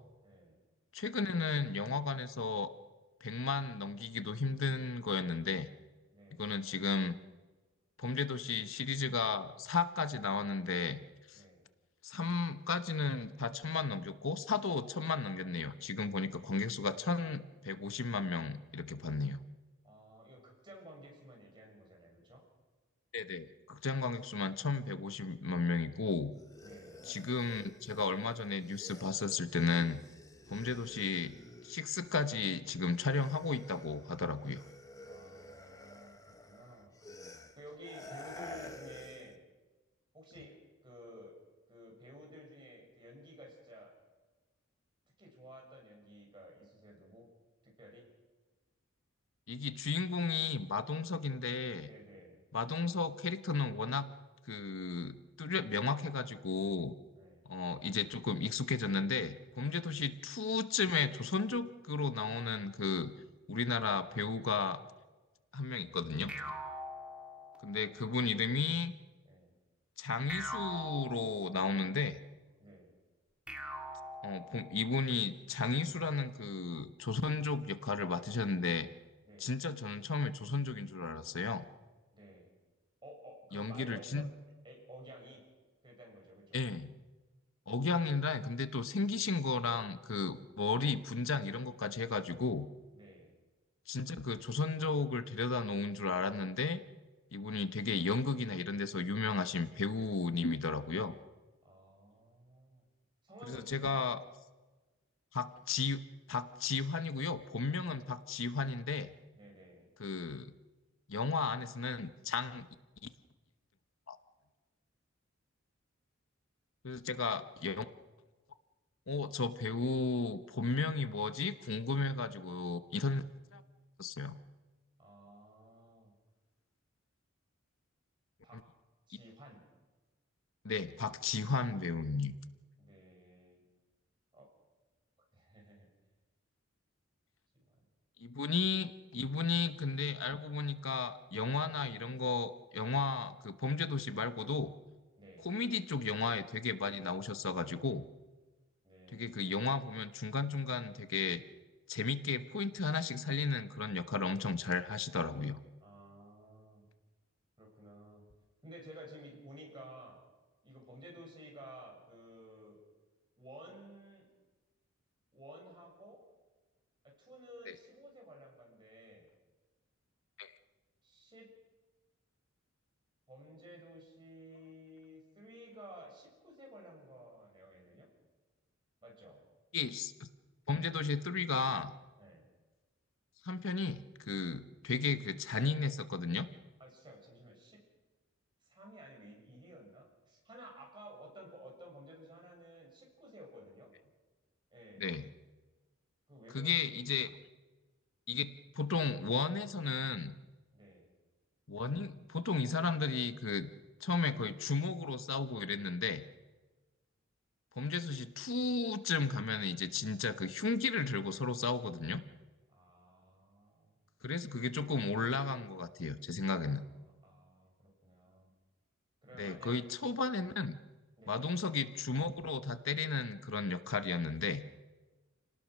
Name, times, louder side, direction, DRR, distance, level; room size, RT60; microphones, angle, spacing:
voice 1, 0.2-0.6 6.1-6.5 11.3-11.7 19.8-22.4 26.6-27.1 35.0-36.9 37.5-39.4 40.1-44.0 45.2-47.3 47.6-48.1 51.8-52.4 57.2-57.5 59.7-60.0 67.7-68.0 68.3-68.5 69.2-69.5 72.6-73.0 79.3-79.5 82.1-82.5 83.0-84.3 84.6-85.4 85.8-86.7 92.9-93.4 101.6-102.8 103.2-104.2 107.8-108.2 109.3-109.9 125.0-126.1 128.4-128.7 129.1-129.6 132.8-133.7 134.3-134.5 135.3-135.9 137.5-137.8 145.2-145.5 148.8-149.5 155.8-156.9 157.6-158.3 158.6-160.2 160.6-162.8 163.4-164.3 165.3-166.2 167.0-169.3 171.0-171.5 173.3-178.1 179.0-179.5 182.2-182.5 185.6-185.8 186.8-187.8 188.6-193.9 194.7-195.1 196.3-196.8 197.1-197.4 200.7-201.1 212.7-213.9 216.6-218.5 219.2-219.8 221.2-221.6, equal, 25° right, 0 dB, 6.9 m, -54 dB
voice 2, 0.9-2.7 3.2-5.7 6.4-7.1 8.0-11.0 11.3-11.4 12.0-19.4 23.1-26.3 27.1-30.0 30.5-31.3 31.6-34.6 49.5-51.9 52.5-54.1 54.5-56.9 57.4-63.1 63.5-64.8 65.5-66.4 67.6-68.9 70.0-72.2 74.2-78.9 79.4-81.6 83.5-84.3 86.5-86.9 87.7-92.7 93.9-96.8 97.3-101.1 103.5-104.2 105.3-109.1 110.0-110.5 111.1-112.7 113.0-113.1 114.1-114.2 116.8-117.9 119.1-123.2 123.5-123.6 124.0-124.4 130.6-132.3 138.2-144.7 145.4-148.0 149.1-151.4 151.9-155.6 167.7-167.8 170.4-170.5 179.7-180.3 180.7-181.9 183.4-186.5 195.0-195.2 196.5-197.3 198.3-200.4 201.7-203.7 204.0-206.2 207.8-212.2 214.2-216.8 219.4-220.8 221.3-224.6, left 4 dB, 85° left, 12 dB, 1.0 m, -34 dB
sound 1, 26.3-32.6 32.8-39.4, left 2 dB, 15° left, 1.2 m, -52 dB
sound 2, 66.3-67.9 70.3-71.9 73.5-75.0, equal, 5° right, 2.3 m, -43 dB
29.0 x 18.5 x 6.4 m, 1.2 s
head